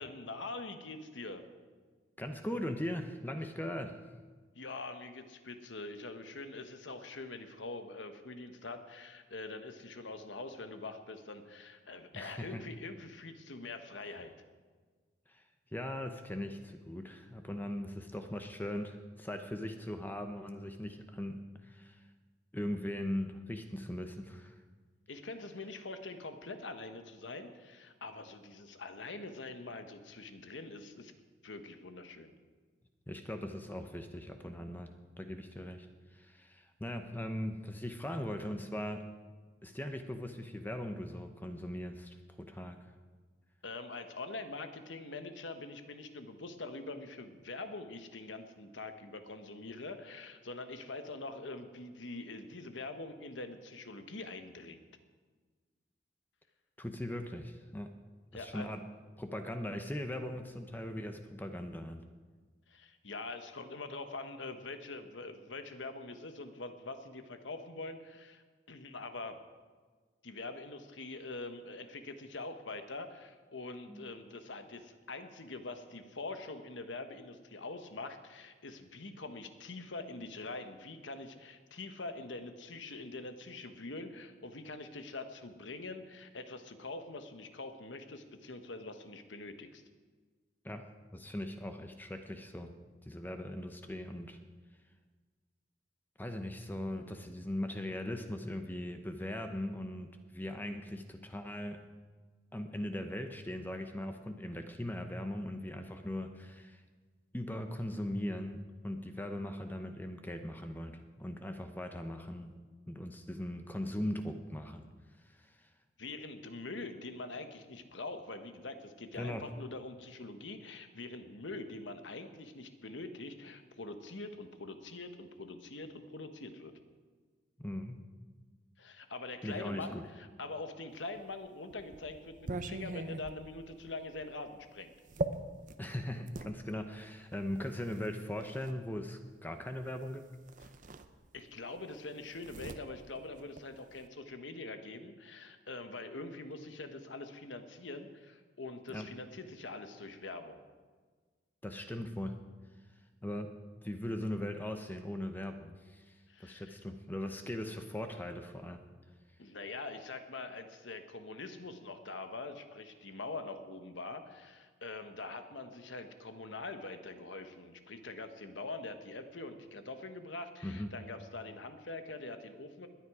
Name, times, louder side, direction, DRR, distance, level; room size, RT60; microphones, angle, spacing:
voice 1, 0.0-1.4 4.5-14.3 25.1-31.1 31.4-32.3 43.6-54.8 58.3-58.7 62.7-69.4 70.2-89.8 116.0-126.7 128.8-134.9 141.3-150.6 156.3-156.7 159.4-172.9, left 3 dB, 80° left, 8 dB, 1.2 m, -44 dB
voice 2, 2.2-4.0 12.1-12.6 15.3-15.4 15.7-22.0 22.5-24.6 33.1-35.9 36.1-39.1 39.6-42.8 56.8-57.9 58.3-58.8 59.2-62.0 73.9-74.1 90.6-92.7 93.1-94.4 96.2-101.8 102.5-106.8 107.3-112.5 112.9-114.8 115.3-115.7 119.1-119.5 127.6-128.0 129.4-130.1 135.8-140.3 148.9-149.1 151.6-152.4 153.2-153.5 153.8-158.8 170.6-170.9, left 1 dB, 10° left, 6 dB, 0.8 m, -40 dB
sound 1, 131.2-136.5 137.4-138.8 140.0-140.1 140.5-141.6 141.8-144.1, right 2 dB, 45° right, 0.7 m, -42 dB
21.0 x 9.5 x 4.8 m, 1.4 s
head